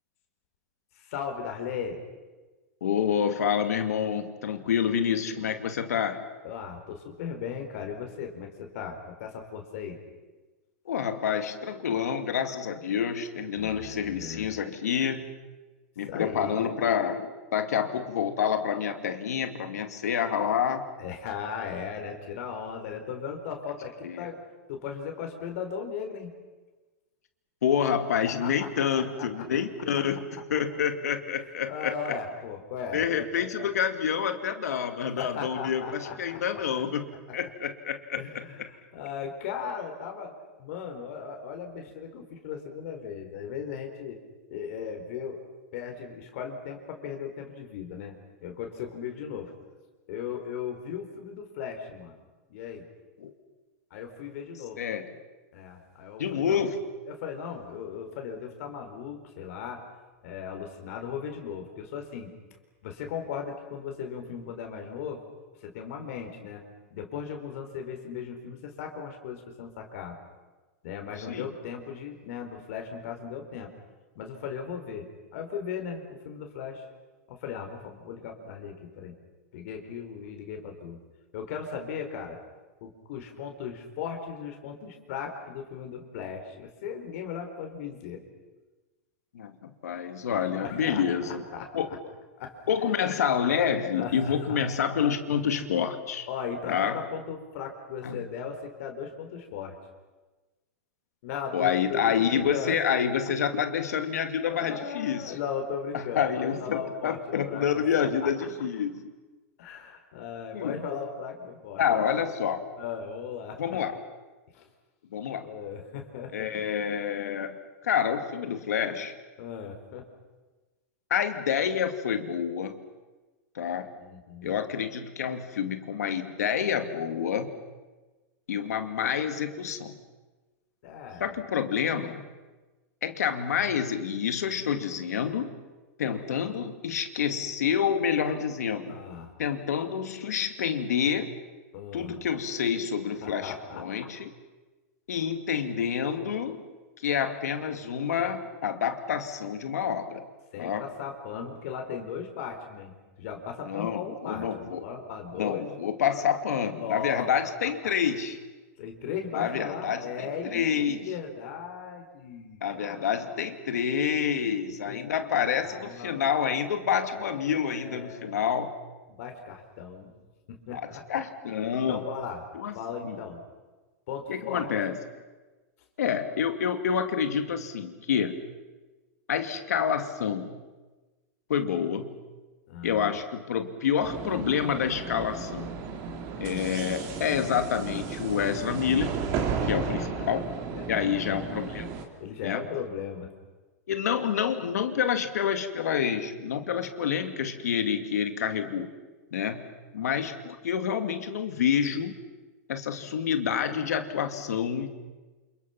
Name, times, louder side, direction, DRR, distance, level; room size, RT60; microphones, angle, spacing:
voice 1, 1.0-2.0 4.6-4.7 6.4-10.0 13.5-14.5 16.1-16.7 21.0-24.4 24.7-26.3 28.2-28.8 29.2-29.4 31.7-33.7 35.2-36.4 38.2-44.2 44.5-48.2 48.4-49.5 50.1-52.1 52.5-52.8 53.9-54.8 55.5-56.6 57.1-59.8 60.2-62.3 62.8-65.2 65.6-66.6 66.9-70.2 70.8-73.7 74.1-76.8 77.3-79.1 79.5-81.0 81.3-82.4 82.8-88.2 90.6-92.0 92.4-92.5 93.9-94.6 96.3-99.8 101.2-102.0 102.3-102.8 104.4-107.7 108.0-108.1 109.6-112.0 112.8-113.8 114.5-114.7 115.4-116.7 119.4-120.0 124.0-124.6 130.8-131.3 138.9-139.3 141.7-142.2 143.2-143.8 150.5-152.9 153.2-155.7 156.8-157.3 158.8-163.2 164.9-166.3 167.2-168.4 169.1-170.1 170.5-171.2 171.9-172.4 172.7-173.4 174.1-174.7 182.7-183.2 189.6-190.2 190.7-191.3 192.2-193.3, left 7 dB, 65° left, 4 dB, 4.7 m, -37 dB
voice 2, 2.8-6.2 10.9-15.3 16.0-20.9 24.0-24.3 27.6-31.9 32.9-38.2 53.2-53.3 54.8-55.1 56.2-56.8 71.3-71.5 89.3-91.4 91.7-91.9 92.7-96.3 96.7-97.0 98.0-98.3 101.5-105.4 105.9-109.0 110.5-110.8 111.8-112.6 113.6-114.0 115.1-115.5 116.3-117.6 117.8-119.1 121.1-122.8 123.5-123.9 124.4-127.5 128.5-129.9 131.2-132.2 133.0-135.5 136.0-138.9 139.4-141.3 141.9-144.3 145.1-146.6 147.0-150.2 150.6-150.8 153.6-154.8 155.3-158.4 159.3-161.0 162.6-168.7 170.7-170.8 171.1-172.0 172.5-172.7 173.0-173.2 174.3-174.9 176.0-178.4 179.3-180.6 181.5-182.2 182.8-185.7 186.4-189.2 189.7-190.5 190.9-191.9 192.4-192.6 193.9-198.9 199.3-199.7 199.9-202.2 202.7-204.9, left 8 dB, 85° left, 7 dB, 2.4 m, -28 dB
S-Bahn Berlin - Train arrives at station and departs, 184.0-192.0, right 5 dB, 45° right, 4.2 m, -34 dB
28.5 x 28.0 x 6.1 m, 1.2 s
hypercardioid pair, 125°, 8 cm